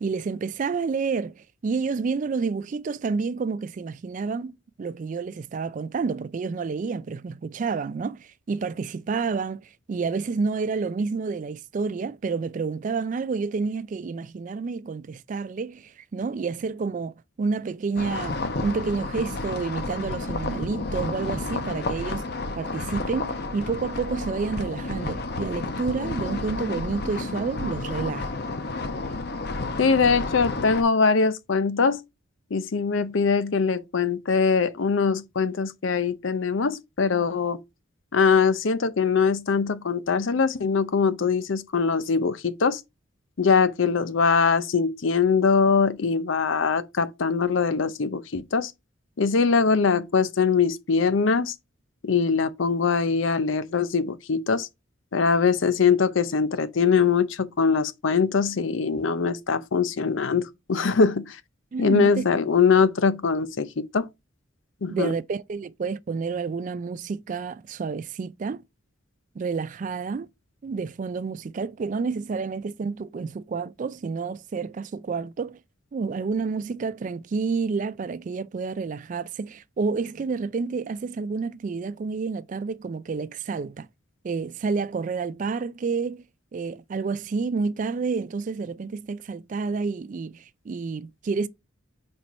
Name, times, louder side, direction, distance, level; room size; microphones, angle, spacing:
voice 1, 0.0-22.2 22.5-28.3 61.7-62.3 64.9-68.6 69.4-70.3 70.6-75.6 75.9-83.9 84.2-86.2 86.5-91.5, right 4 dB, 40° right, 0.3 m, -29 dB
sound 1, 18.0-30.8, left 3 dB, 55° left, 0.9 m, -31 dB
voice 2, 29.8-32.0 32.5-37.6 38.1-42.8 43.4-48.7 49.2-51.5 52.0-54.7 55.1-61.4 61.8-64.1 64.8-65.1, left 5 dB, 75° left, 0.6 m, -22 dB
4.5 x 4.3 x 5.2 m
head